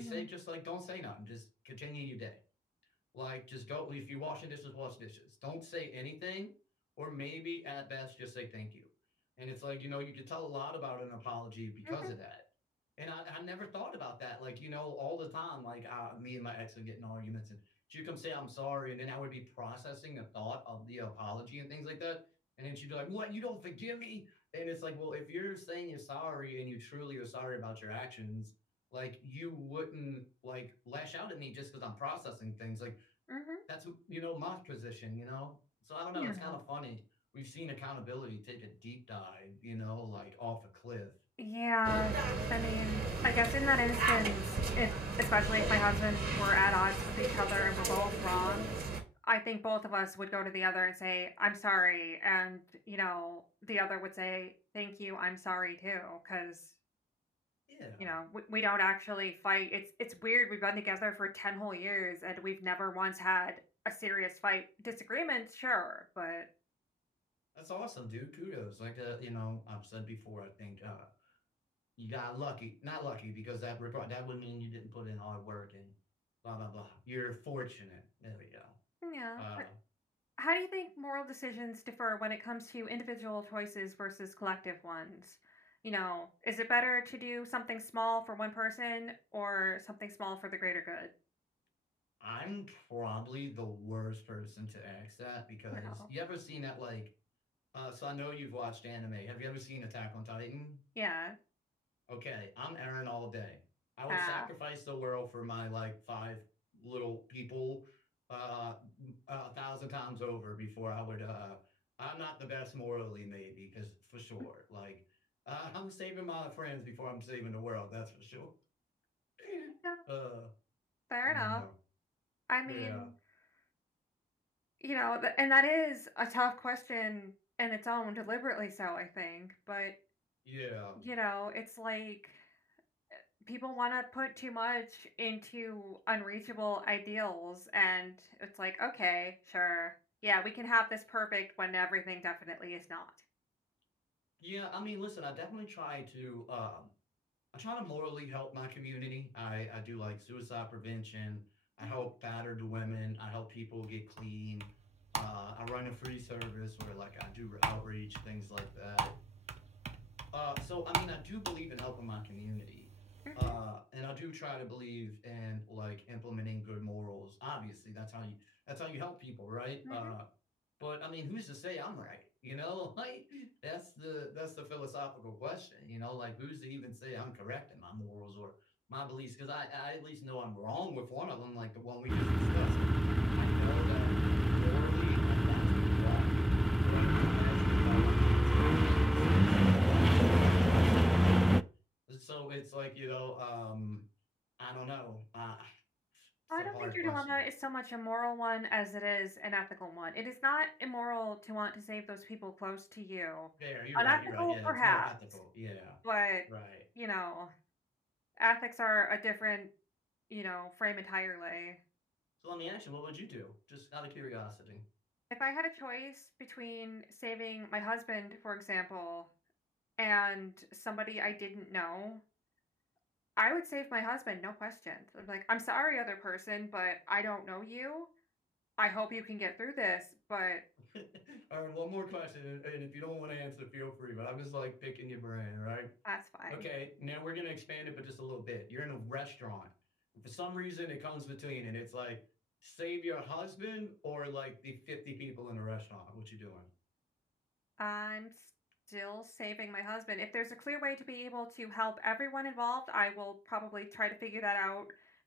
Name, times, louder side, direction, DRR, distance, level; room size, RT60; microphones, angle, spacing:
voice 1, 0.0-2.4 3.1-6.5 7.0-8.8 9.4-12.4 13.0-17.6 17.9-22.2 22.6-28.5 28.9-33.1 33.7-35.6 35.8-37.0 37.3-41.1 57.7-58.2 67.5-71.1 72.0-75.9 76.4-78.7 79.3-79.7 92.2-97.0 97.7-100.8 102.1-103.6 104.0-106.4 106.7-108.0 108.3-111.6 112.0-115.0 115.5-118.5 119.4-119.7 120.1-120.5 121.3-121.7 122.7-123.1 130.4-131.0 144.4-146.9 147.5-151.4 151.8-154.7 155.1-159.1 160.3-162.9 163.3-170.3 170.8-178.5 178.9-182.9 183.3-184.2 184.5-186.3 186.8-189.9 190.3-191.6 192.1-194.0 194.6-195.8 196.1-196.3 196.6-197.4 203.6-206.0 206.5-206.8 212.4-214.8 230.9-235.9 236.5-239.7 240.2-242.2 242.6-246.6, left 3 dB, 80° left, 3 dB, 1.5 m, -43 dB
voice 2, 33.3-33.6 36.1-36.6 41.4-42.1 42.5-44.9 45.2-48.7 49.3-52.6 52.9-53.4 53.7-54.5 54.7-56.6 58.0-59.8 60.1-63.5 63.8-66.5 79.0-79.4 80.4-85.3 85.8-91.1 95.7-95.9 101.0-101.3 104.1-104.5 119.8-119.9 121.1-121.6 122.5-123.1 124.8-127.3 127.6-129.9 131.0-132.4 133.1-133.2 133.5-139.9 140.2-143.1 151.8-151.9 163.3-163.5 169.8-170.1 196.5-203.5 203.9-205.1 206.0-206.4 207.0-207.5 208.4-209.7 210.3-211.8 215.4-219.3 220.0-222.2 223.4-228.1 228.8-230.0 230.3-230.6 236.0-236.5 247.8-248.3 248.9-254.8, left 2 dB, 15° left, 6 dB, 0.8 m, -36 dB
sound 1, 41.8-49.0, right 3 dB, 60° right, 1.4 m, -35 dB
sound 2, 153.8-163.5, right 4 dB, 40° right, 0.6 m, -42 dB
sound 3, 182.1-191.6, equal, ahead, 0.3 m, -28 dB
7.5 x 3.1 x 2.2 m, 0.33 s
cardioid pair, 55°, 18 cm